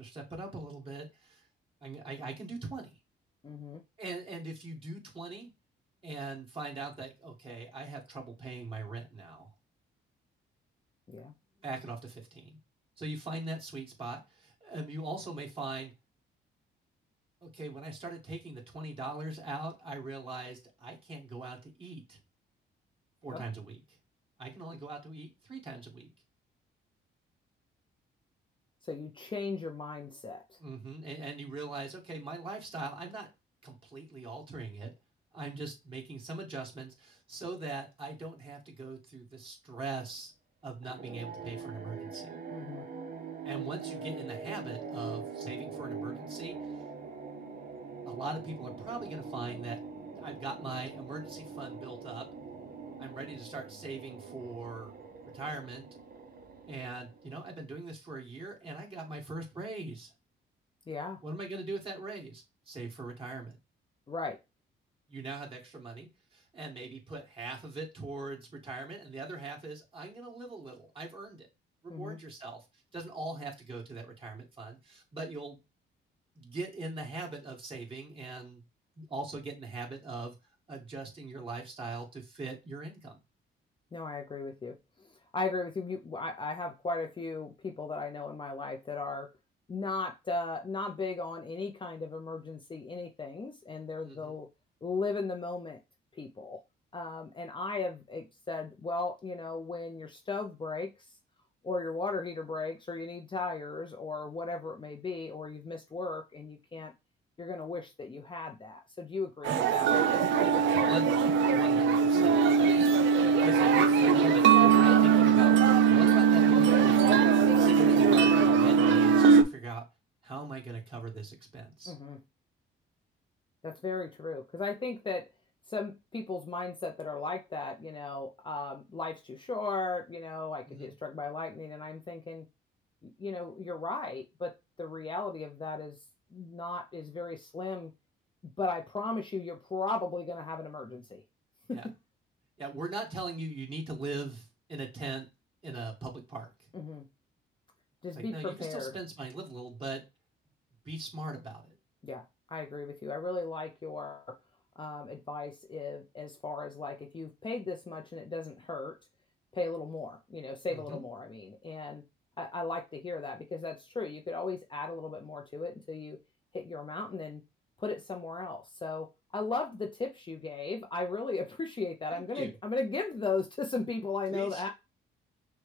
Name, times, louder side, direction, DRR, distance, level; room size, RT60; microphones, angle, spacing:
voice 1, 0.0-1.4 1.8-2.9 4.0-5.5 6.0-9.5 11.6-12.6 13.0-15.9 17.4-22.2 23.2-24.0 24.4-26.1 30.6-33.3 33.6-34.9 35.3-40.3 40.6-42.4 43.4-46.8 48.1-49.8 50.1-52.3 53.0-54.9 55.2-55.9 56.7-60.1 61.2-63.6 65.1-71.5 71.8-72.6 72.9-75.6 76.4-78.6 79.0-80.4 80.7-83.2 94.0-94.4 110.8-112.4 113.4-117.3 117.6-119.9 120.2-121.9 130.7-130.9 141.7-141.9 142.6-145.3 145.6-146.5 148.1-150.0 150.9-151.8 160.7-161.0 172.1-172.5 174.3-174.7, right 3 dB, 25° right, -2 dB, 1.8 m, -41 dB
voice 2, 3.4-3.8 11.1-11.3 23.3-23.4 28.8-30.6 42.5-42.9 60.9-61.2 64.1-64.4 71.9-72.2 83.9-84.8 85.3-89.3 89.7-94.5 94.8-95.8 96.2-96.6 96.9-100.9 101.6-106.9 107.4-110.9 112.6-112.7 121.9-122.2 123.6-125.3 125.7-132.4 133.0-134.5 134.8-136.0 136.3-137.9 138.4-141.2 141.7-141.8 146.7-147.1 148.0-149.0 152.0-152.2 152.5-154.3 154.8-159.0 159.5-162.0 162.4-166.2 166.5-167.4 167.8-174.7, left 3 dB, 25° left, 4 dB, 0.6 m, -37 dB
sound 1, 40.8-57.4, right 5 dB, 45° right, 0.9 m, -43 dB
sound 2, 109.4-119.4, right 6 dB, 70° right, 0.5 m, -22 dB
6.2 x 2.3 x 3.3 m, 0.25 s
cardioid pair, 90°, 20 cm